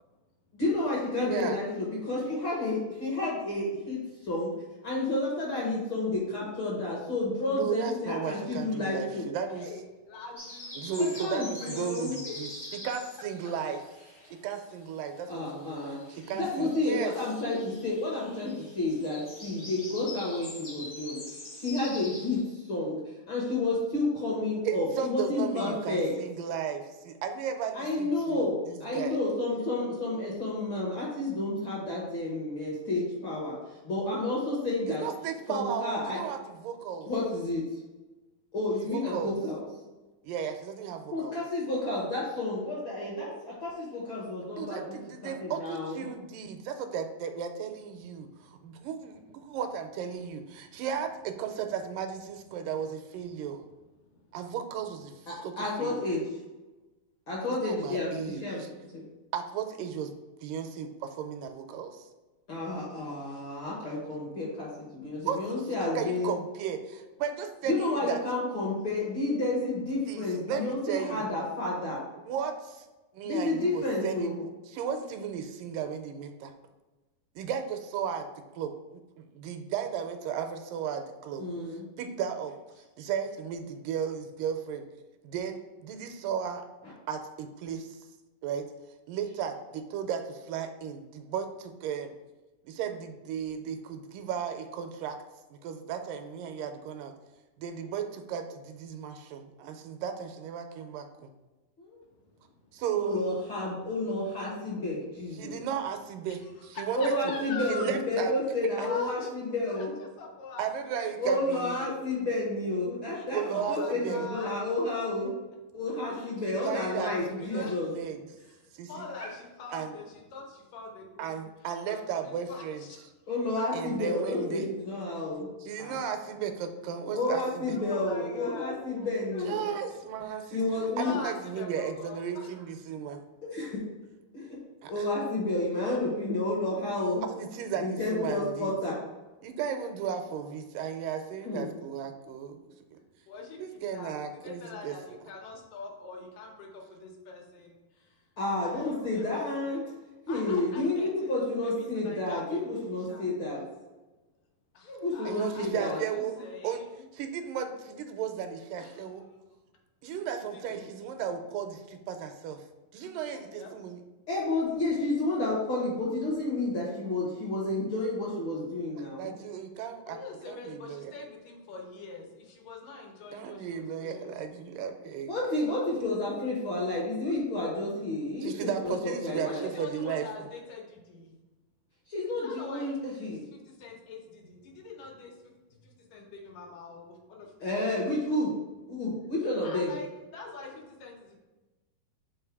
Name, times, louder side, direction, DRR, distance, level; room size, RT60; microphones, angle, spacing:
voice 1, 0.5-4.5 4.8-9.3 11.0-12.1 15.3-23.0 23.3-26.1 27.7-33.6 33.8-35.0 35.5-36.2 37.1-37.6 38.5-39.7 41.1-46.1 55.3-56.3 57.3-58.6 58.9-59.1 62.5-66.4 67.7-72.0 73.2-74.4 81.4-81.9 101.8-102.0 102.9-105.6 106.9-110.0 111.2-115.3 115.7-117.9 119.1-119.4 123.3-125.5 125.8-126.0 127.1-129.7 130.5-131.2 133.4-133.8 134.3-134.5 134.9-137.2 137.8-139.0 141.4-141.7 148.4-149.8 150.3-153.6 154.8-156.0 164.3-169.3 175.3-179.6 182.1-183.4 187.6-188.5 188.9-190.0, left 2 dB, 60° left, -5 dB, 1.3 m, -30 dB
voice 2, 1.2-1.6 7.5-9.7 10.8-13.8 14.3-15.7 16.1-17.1 24.6-29.2 34.9-37.1 38.9-39.4 40.2-41.4 44.6-53.7 54.3-55.1 55.4-56.1 57.5-58.7 59.3-60.1 60.4-62.1 65.2-65.6 66.0-68.2 70.1-71.2 72.3-72.9 73.1-76.5 77.4-78.3 78.5-81.5 82.0-82.6 83.0-84.9 85.2-86.7 87.1-88.0 88.4-88.7 89.1-92.2 92.7-95.2 95.5-97.1 97.6-101.3 102.7-103.2 105.4-107.1 107.7-108.3 108.8-108.9 110.6-111.9 113.3-114.3 116.6-118.2 118.7-119.1 119.7-120.0 121.2-122.9 123.7-124.7 125.1-125.2 125.6-127.8 128.9-130.6 131.0-133.2 134.8-135.1 137.2-138.7 139.4-143.0 143.6-145.2 155.3-156.4 156.6-156.8 157.1-159.2 160.0-162.6 162.9-164.0 169.2-170.2 170.5-171.2 173.3-175.3 178.4-180.5, right 8 dB, 85° right, 7 dB, 2.2 m, -35 dB
voice 3, 9.6-11.9 12.2-12.8 106.8-107.8 108.8-109.3 110.0-110.7 111.0-111.1 113.1-114.8 116.1-116.6 117.4-117.7 118.4-118.6 118.9-121.5 121.9-123.0 127.7-128.8 129.3-129.7 130.7-132.5 143.3-143.6 143.9-144.1 144.4-147.8 148.0-148.1 148.5-149.2 149.7-149.9 150.3-151.1 151.6-153.3 154.7-157.0 158.8-159.0 160.5-160.8 163.5-163.7 170.1-174.4 179.4-181.3 182.3-182.9 183.5-185.3 185.8-187.5 189.6-190.1 190.3-191.4, left 3 dB, 80° left, 0 dB, 2.5 m, -43 dB
sound 1, 10.3-14.7 14.9-22.4, left 1 dB, 35° left, 0.7 m, -45 dB
5.4 x 3.8 x 4.6 m, 1.1 s
omnidirectional pair, 3.8 m